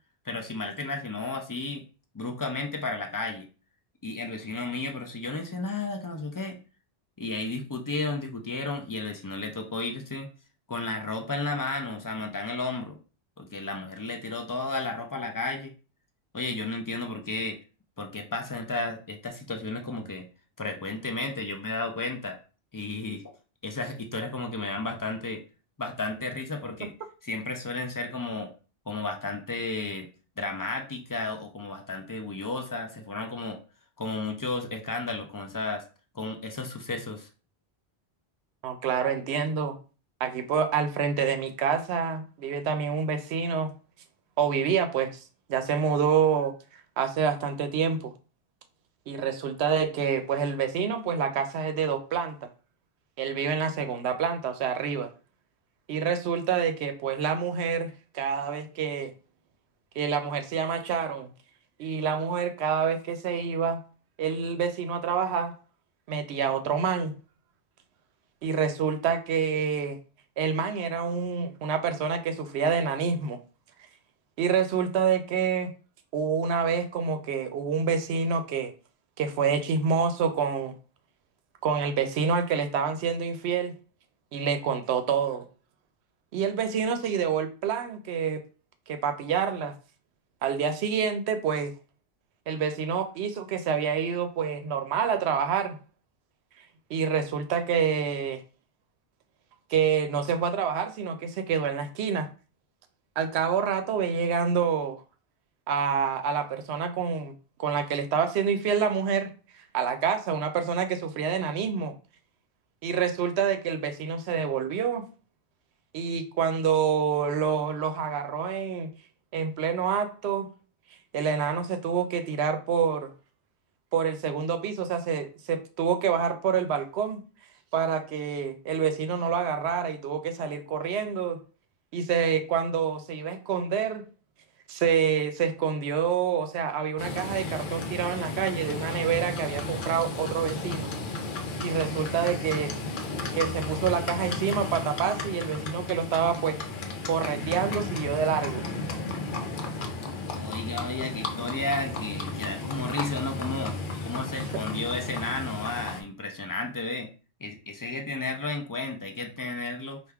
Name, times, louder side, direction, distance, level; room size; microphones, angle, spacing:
voice 1, 0.2-1.8 2.1-3.5 4.0-6.6 7.2-10.3 10.7-13.0 13.4-15.7 16.3-17.6 18.0-20.3 20.6-22.4 22.7-23.2 23.6-25.4 25.8-26.9 27.2-28.5 28.9-30.1 30.4-33.6 34.0-35.8 36.1-37.3 150.3-153.8 154.1-157.1 157.4-160.0, left 3 dB, 35° left, 0.3 m, -33 dB
voice 2, 38.6-39.8 40.2-43.7 44.4-45.2 45.5-48.1 49.1-52.4 53.2-55.1 55.9-59.1 60.0-61.3 61.8-63.8 64.2-65.5 66.1-67.1 68.4-70.0 70.4-73.4 74.4-75.7 76.1-78.7 79.2-80.7 81.6-83.7 84.3-85.5 86.3-88.4 88.9-89.7 90.4-91.7 92.5-95.8 96.9-98.4 99.7-102.3 103.2-105.0 105.7-107.3 107.6-109.3 109.7-111.9 112.8-115.1 115.9-118.9 119.3-120.5 121.1-123.1 123.9-127.2 127.7-131.4 131.9-134.0 134.7-140.9 141.6-142.7 143.3-146.6 147.1-148.7, right 7 dB, 85° right, 0.8 m, -27 dB
Livestock farm animals working animals, 137.0-156.0, left 3 dB, 60° left, 0.7 m, -34 dB
3.4 x 2.5 x 4.5 m
omnidirectional pair, 1.1 m